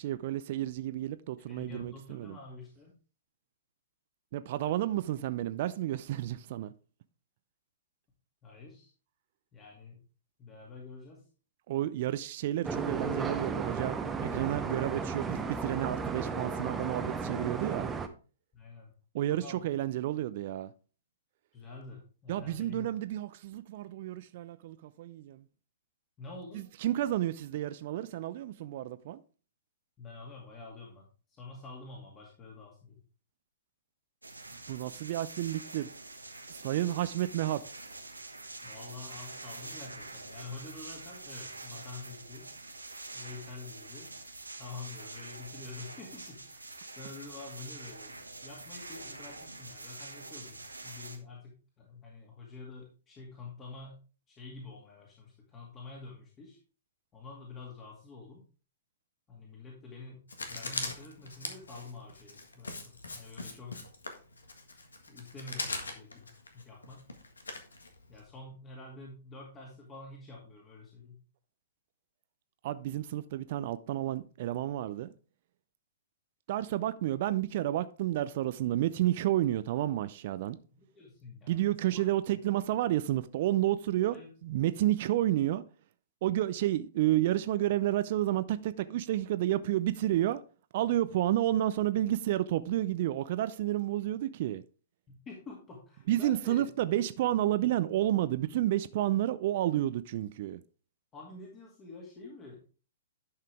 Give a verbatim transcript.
şey yok, öyle seyirci gibi gelip de oturmaya Senin girmek yanında oturdum istemedim. abi işte. Ne padavanım mısın sen benim? Ders mi göstereceğim sana? Hayır. Yani beraber göreceğiz. O yarış şeyler çok eğlenceli. Hoca ekrana görev açıyor. Bitirene artı beş puan sınavda muhabbet çeviriyordu ya. Aynen. O yarış çok Tamam. eğlenceli oluyordu ya. Güzeldi. Ya bizim Eğlenceliydi. dönemde bir haksızlık vardı o yarışla alakalı, kafayı yiyeceğim. Ne oldu? Siz, kim kazanıyor sizde yarışmaları? Sen alıyor musun bu arada puan? Ben alıyorum. Bayağı alıyorum ben. Sonra saldım ama başkaları da alsın diye. Bu nasıl bir asilliktir? Sayın Haşmet Mehat. Vallahi abi saldım gerçekten. Yani hoca da zaten evet vatan fikri. Veysel gibi. Tamam diyor. Böyle bitiriyordu. Sonra dedim abi bu ne böyle? Yapmayı bırakmışsın ya. Zaten yapıyordum. Benim artık hani hocaya da bir şey kanıtlama şeyi gibi olmaya başlamıştı. Kanıtlamaya dönmüştü iş. Ondan da biraz rahatsız oldum. Hani millet de beni benden nefret etmesin diye saldım abi şeyi. Bıraktım. Hani böyle çok istemedim şey yapmak. Ya son herhalde dört derste falan hiç yapmıyorum öyle söyleyeyim. Abi bizim sınıfta bir tane alttan alan eleman vardı. Derse bakmıyor. Ben bir kere baktım ders arasında. Metin iki oynuyor, tamam mı, aşağıdan. Ne diyorsun ya? Gidiyor köşede o tekli masa var ya sınıfta. Onda oturuyor. Hayır. Metin iki oynuyor. O gö- şey e, yarışma görevleri açıldığı zaman tak tak tak üç dakikada yapıyor, bitiriyor. Alıyor puanı. Ondan sonra bilgisayarı topluyor, gidiyor. O kadar sinirim bozuyordu ki. Bizim Ben de sınıfta beş puan alabilen olmadı. Bütün beş puanları o alıyordu çünkü. abi ne diyorsun ya şey mi?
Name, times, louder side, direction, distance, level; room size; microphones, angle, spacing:
voice 1, 0.0-2.4 4.3-6.7 11.7-17.9 19.1-20.7 22.3-25.4 26.5-29.2 34.7-35.9 36.5-37.6 72.6-75.1 76.5-80.6 81.5-85.6 86.2-90.4 90.7-94.6 96.1-100.6, right 13 dB, 50° right, 0.5 m, -31 dB
voice 2, 1.4-2.9 8.4-8.9 9.5-10.0 10.4-11.3 18.5-18.9 19.3-19.7 21.5-22.9 26.2-26.7 30.0-33.0 38.6-42.5 43.1-44.1 44.6-46.7 47.0-48.2 48.4-54.0 54.3-56.6 57.1-58.4 59.3-63.9 65.1-66.3 66.7-67.1 68.1-71.2 80.7-82.1 84.1-84.3 95.1-97.0 101.1-102.6, left 3 dB, 20° left, 2.2 m, -47 dB
sound 1, 12.6-18.1, right 5 dB, 15° right, 0.9 m, -34 dB
sound 2, 34.2-51.2, right 2 dB, 90° right, 1.2 m, -46 dB
Writing, 60.3-68.3, left 3 dB, 80° left, 1.6 m, -41 dB
11.0 x 5.7 x 3.4 m
figure-of-eight pair, 115°, 0 cm